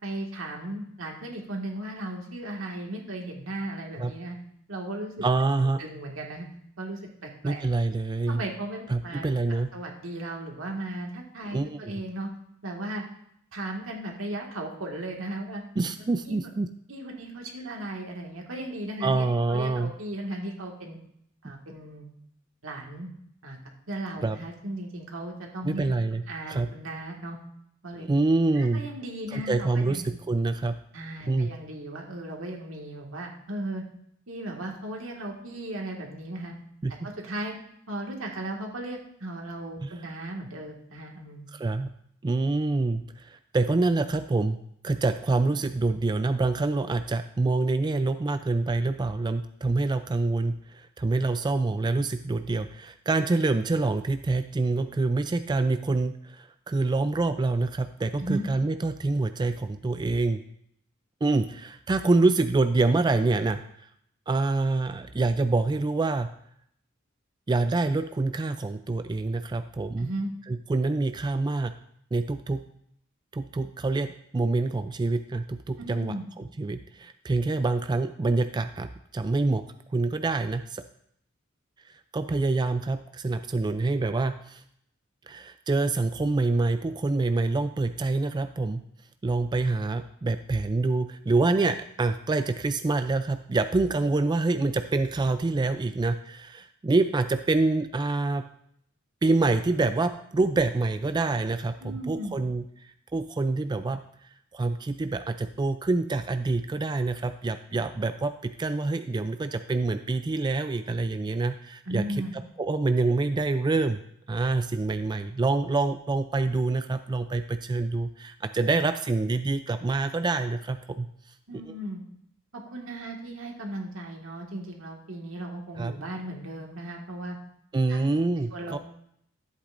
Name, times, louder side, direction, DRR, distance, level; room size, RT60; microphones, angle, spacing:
voice 1, 0.0-4.4 4.7-5.2 5.6-6.5 6.8-7.6 8.3-12.3 12.6-13.0 13.5-15.6 16.3-16.4 16.9-21.0 21.4-22.1 22.6-23.1 23.4-23.6 23.9-25.9 26.3-27.4 27.8-28.1 28.6-30.1 30.9-33.8 34.3-36.5 36.9-37.5 37.9-41.5 58.2-58.5 70.0-70.3 75.8-76.3 101.8-102.3 111.9-112.4 121.5-122.0 122.5-127.4 127.9-128.0 128.5-128.8, right 1 dB, 85° right, 1 dB, 1.8 m, -36 dB
voice 2, 5.2-5.8 7.4-8.4 8.9-9.7 11.5-11.9 15.8-16.7 19.0-19.9 24.2-24.4 25.6-26.7 28.0-28.9 29.3-30.8 31.3-31.5 36.8-37.1 39.8-39.9 41.5-41.9 42.2-44.6 44.8-60.4 61.2-63.9 64.3-66.3 67.5-70.1 70.5-71.7 72.1-72.6 73.3-76.1 76.6-79.6 79.9-80.8 82.1-84.6 85.3-88.8 89.2-98.4 99.2-102.6 103.1-104.0 104.5-112.0 112.6-114.0 114.3-121.1 125.8-125.9 127.7-128.8, right 3 dB, 20° right, 10 dB, 0.3 m, -26 dB
13.5 x 8.2 x 2.5 m, 0.71 s
head